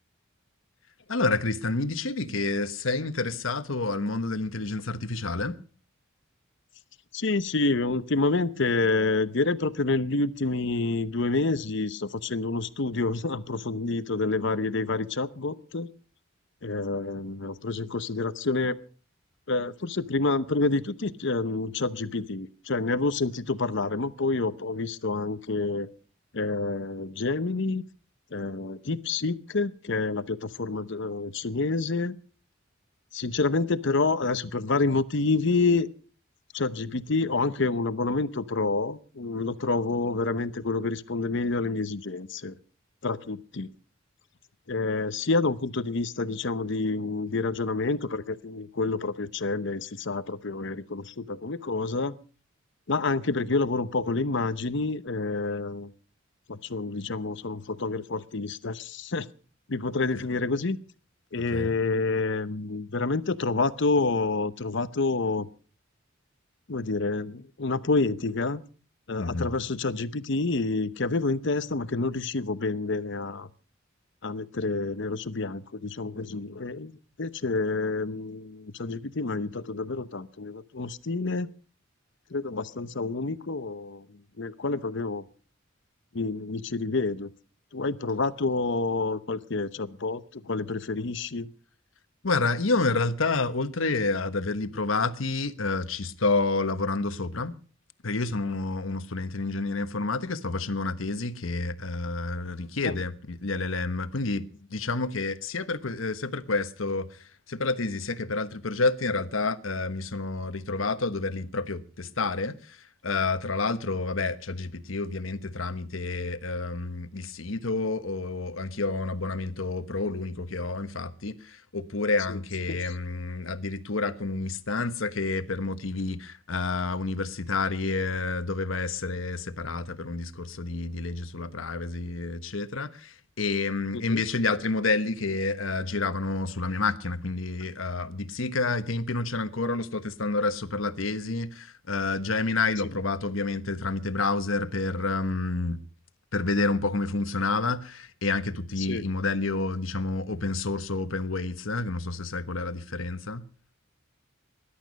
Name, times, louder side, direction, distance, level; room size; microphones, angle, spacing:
voice 1, 1.1-5.6 60.1-60.3 61.5-61.8 69.2-69.5 92.2-97.6 98.0-145.8 146.3-153.4, left 3 dB, 85° left, 1.2 m, -29 dB
voice 2, 7.1-15.9 16.6-18.8 19.5-25.9 26.3-27.8 28.3-32.2 33.1-35.9 36.5-42.6 43.0-43.7 44.7-52.2 52.9-55.9 56.5-59.3 59.7-60.8 61.3-65.5 66.7-68.6 69.1-73.5 74.2-81.5 82.3-85.2 86.1-87.3 87.7-91.5 102.8-102.9 122.3-122.4 122.7-122.8 134.1-134.2 142.8-142.9 148.8-149.0, left 3 dB, 65° left, 0.9 m, -28 dB
20.0 x 11.5 x 5.3 m
head